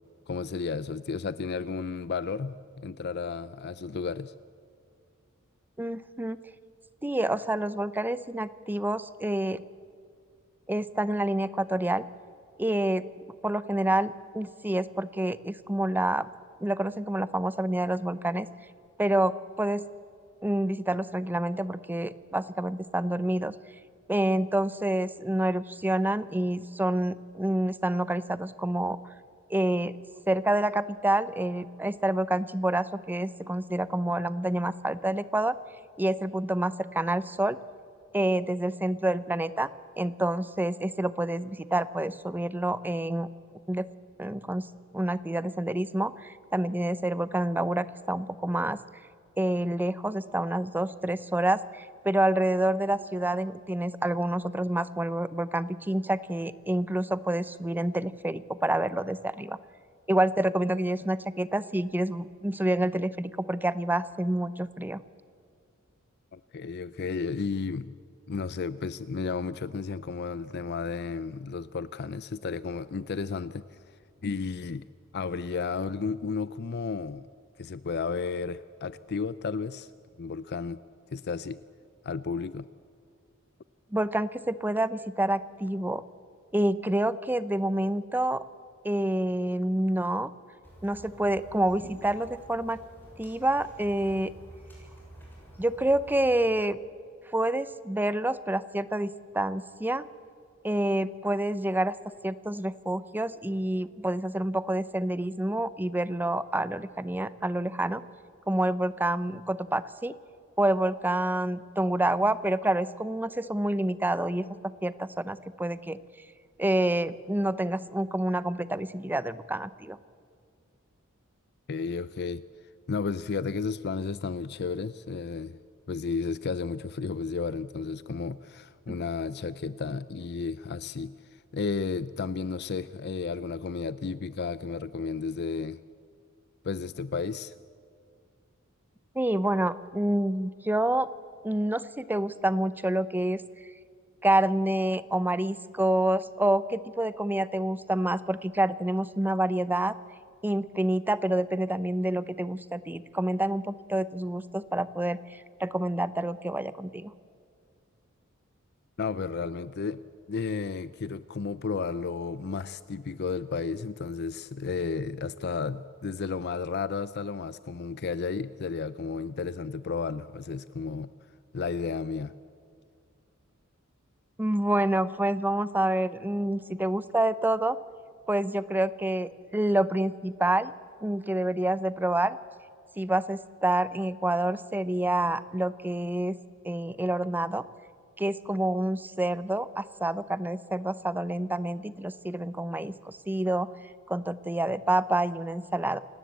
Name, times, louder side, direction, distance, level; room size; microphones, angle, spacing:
voice 1, 0.3-4.3 66.3-67.9 68.3-73.6 74.2-74.9 75.1-77.3 77.6-79.9 80.2-80.8 81.1-81.6 82.0-82.7 121.7-122.4 122.9-125.6 125.9-131.1 131.5-135.8 136.6-137.5 159.0-160.0 160.3-171.1 171.5-172.3, left 5 dB, 50° left, 0.5 m, -33 dB
voice 2, 5.8-6.4 7.0-9.6 10.7-12.0 12.6-13.1 13.4-16.3 16.6-18.5 19.0-19.8 20.4-23.5 24.1-29.0 29.5-29.9 30.3-35.5 36.0-37.6 38.1-39.7 40.0-43.3 43.7-43.9 44.2-48.8 49.4-59.6 60.1-65.0 83.9-86.0 86.5-88.4 88.8-90.3 90.8-92.8 93.2-94.3 95.6-96.8 97.3-100.1 100.6-101.9 102.2-108.0 108.5-110.1 110.6-114.5 114.8-116.0 116.6-120.0 128.9-129.0 139.1-141.1 141.4-143.4 144.2-149.9 150.4-157.1 174.4-177.8 178.3-180.7 181.0-182.4 183.0-186.4 186.6-187.6 188.2-193.7 194.1-196.0, right 1 dB, 10° right, 0.6 m, -28 dB
sound 1, 90.6-96.3, right 1 dB, 10° left, 7.3 m, -49 dB
28.5 x 18.0 x 8.2 m
head